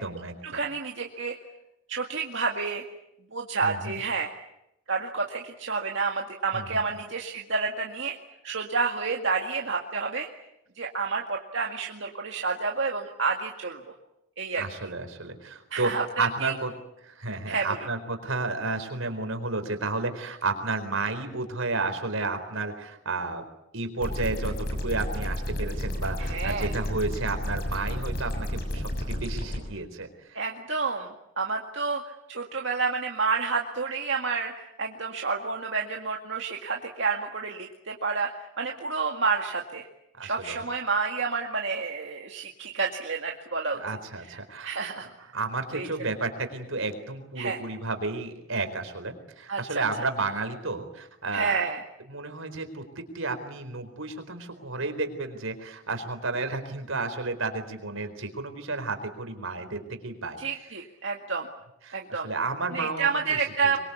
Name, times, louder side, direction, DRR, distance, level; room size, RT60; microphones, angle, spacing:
voice 1, 0.0-0.6 3.6-4.0 6.5-6.8 14.6-23.4 23.7-30.4 40.2-40.6 43.8-44.8 45.2-51.7 52.1-52.9 53.1-60.4 61.8-63.4 63.6-63.7, right 3 dB, 80° right, 8 dB, 4.3 m, -32 dB
voice 2, 0.5-1.4 1.9-2.8 3.3-4.3 4.9-8.2 8.4-10.3 10.8-13.8 14.4-14.6 15.7-16.5 17.5-17.8 26.3-26.7 30.3-31.1 31.4-38.3 38.6-39.9 40.2-43.8 44.3-44.4 44.6-45.1 45.7-45.9 47.4-47.6 49.5-49.8 51.3-51.8 60.4-61.5 61.9-62.3 62.7-63.8, right 4 dB, 60° right, 0 dB, 2.1 m, -29 dB
sound 1, 24.0-29.6, equal, 50° left, 6.6 m, -31 dB
25.0 x 23.0 x 8.5 m, 0.83 s
head